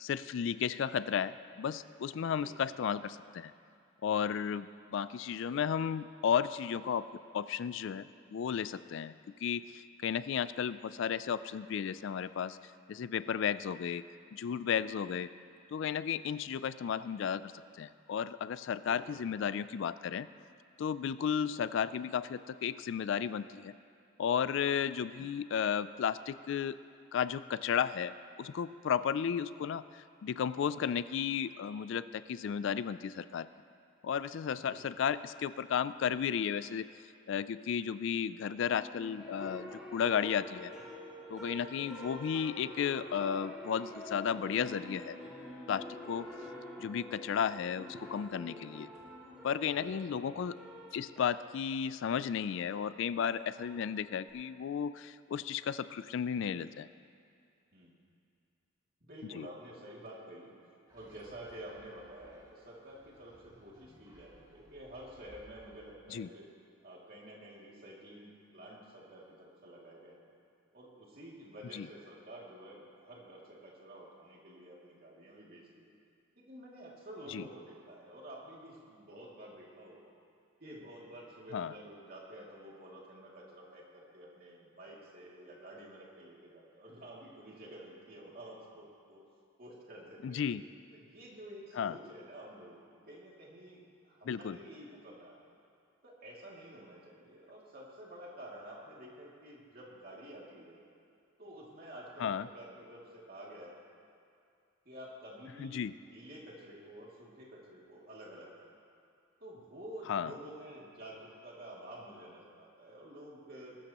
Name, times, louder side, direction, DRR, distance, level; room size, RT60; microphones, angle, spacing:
voice 1, 0.0-3.5 4.0-7.1 7.3-9.1 9.4-12.6 12.9-14.0 14.3-15.3 15.7-17.5 17.8-20.3 20.8-23.7 24.2-26.8 27.1-33.5 34.0-36.9 37.3-40.7 41.3-45.2 45.7-46.3 46.8-48.9 49.4-50.6 50.9-56.9 59.3-59.5 66.1-66.3 71.7-71.9 77.3-77.4 81.5-81.7 90.2-90.6 91.8-92.0 94.3-94.6 102.2-102.5 105.6-105.9 110.1-110.3, left 7 dB, 60° left, 15 dB, 0.3 m, -34 dB
voice 2, 18.9-19.4 21.2-21.4 28.9-29.1 34.6-35.0 41.4-41.7 49.7-50.0 57.7-57.9 59.0-60.5 60.9-66.5 66.8-70.2 70.7-75.9 76.5-80.1 80.6-89.2 89.6-90.4 90.9-95.3 96.0-100.8 101.4-103.8 104.8-105.8 106.1-108.7 109.4-113.8, right 1 dB, 45° right, -4 dB, 2.5 m, -50 dB
sound 1, 38.7-54.3, left 1 dB, 5° right, 2.0 m, -47 dB
sound 2, 60.9-65.9, equal, 20° right, 3.2 m, -61 dB
20.0 x 13.0 x 3.0 m, 2.4 s
head